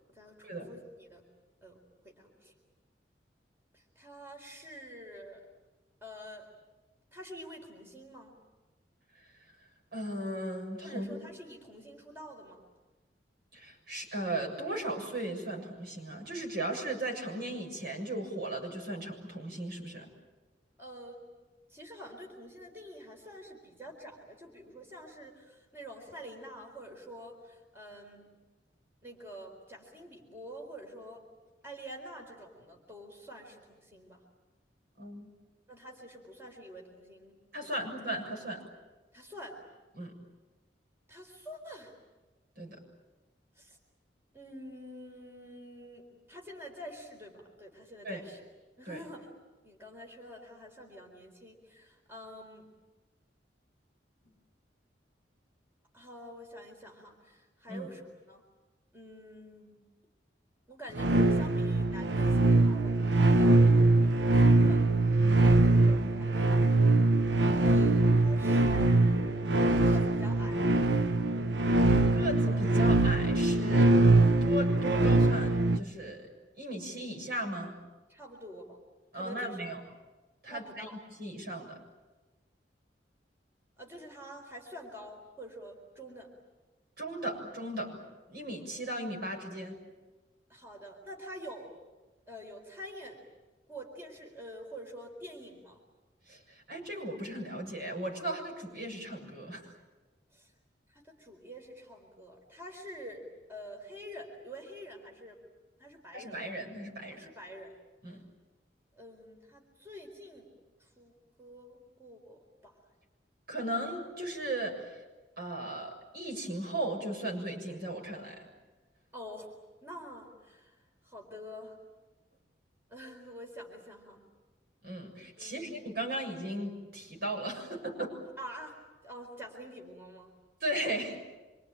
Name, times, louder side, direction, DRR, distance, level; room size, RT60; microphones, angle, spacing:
voice 1, 0.1-1.3 1.6-2.5 3.7-5.4 6.0-6.5 7.1-8.3 10.8-12.6 20.8-21.2 21.7-28.3 29.0-31.2 31.6-34.2 35.7-37.9 39.1-39.6 41.1-42.0 43.6-43.8 44.3-48.5 48.8-49.3 49.6-52.7 55.9-58.4 58.9-59.8 60.7-66.7 67.3-69.5 69.8-70.9 78.1-78.8 79.1-79.6 80.5-81.0 83.8-86.3 90.5-91.7 92.3-93.2 93.7-95.8 100.3-100.5 100.9-105.4 105.8-106.4 107.1-107.8 108.1-108.2 109.0-110.5 110.8-111.1 111.4-112.7 119.1-119.5 119.8-120.7 121.0-121.8 122.9-124.2 125.4-125.8 128.4-128.8 129.0-130.3, equal, 15° right, 0 dB, 4.1 m, -47 dB
voice 2, 9.9-11.1 13.5-20.1 35.0-35.3 37.5-38.6 40.0-40.1 42.6-42.8 48.0-48.2 48.9-49.0 57.7-57.9 72.1-74.0 74.4-76.3 76.6-77.8 79.1-79.8 80.4-81.8 87.0-88.0 88.3-89.8 96.3-99.7 106.1-107.3 108.0-108.2 113.5-115.0 115.4-118.5 124.8-128.1 130.6-131.2, right 1 dB, 60° right, 1 dB, 7.1 m, -37 dB
sound 1, 61.0-75.8, right 2 dB, 80° right, 0.9 m, -23 dB
26.5 x 25.0 x 8.9 m, 1.2 s
head